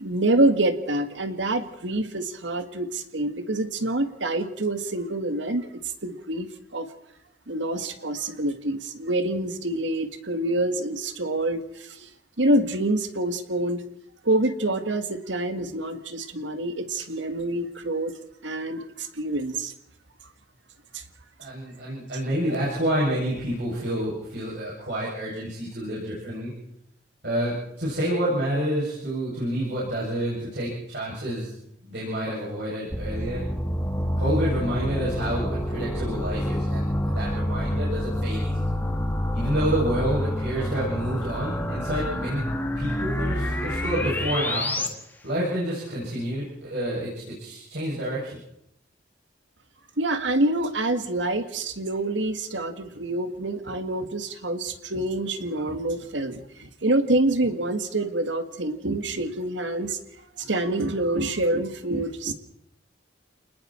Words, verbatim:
never get back. And that grief is hard to explain because it's not tied to a single event, it's the grief of lost possibilities. Weddings delayed, careers installed, you know, dreams postponed. COVID taught us that time is not just money, it's memory, growth, and experience. and and and maybe that's why many people feel feel a quiet urgency to live differently, uh, to say what matters, to to leave what doesn't, to take chances they might have avoided earlier. COVID reminded us how unpredictable life is, and that reminder doesn't fade easily. Even though the world appears to have moved on, inside many people there's, there's still a before and after. Life didn't just continue; uh, it's it's changed direction. Yeah, and you know, as life slowly started reopening, I noticed how strange normal felt. You know, things we once did without thinking, shaking hands, standing close, sharing food,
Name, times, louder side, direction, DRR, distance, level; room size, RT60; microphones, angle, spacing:
voice 1, 0.0-5.7 6.0-6.9 7.5-12.1 12.4-13.8 14.3-18.1 18.4-19.7 20.9-21.0 50.0-60.0 60.4-62.3, right 1 dB, 90° right, 9 dB, 1.8 m, -26 dB
voice 2, 21.4-26.5 27.2-31.5 31.8-33.4 34.2-38.7 39.3-42.4 42.8-44.9 45.2-48.4, right 1 dB, 65° right, -7 dB, 7.5 m, -28 dB
sound 1, 32.9-44.9, left 1 dB, 10° left, 1.9 m, -27 dB
29.0 x 20.0 x 4.5 m, 0.76 s
head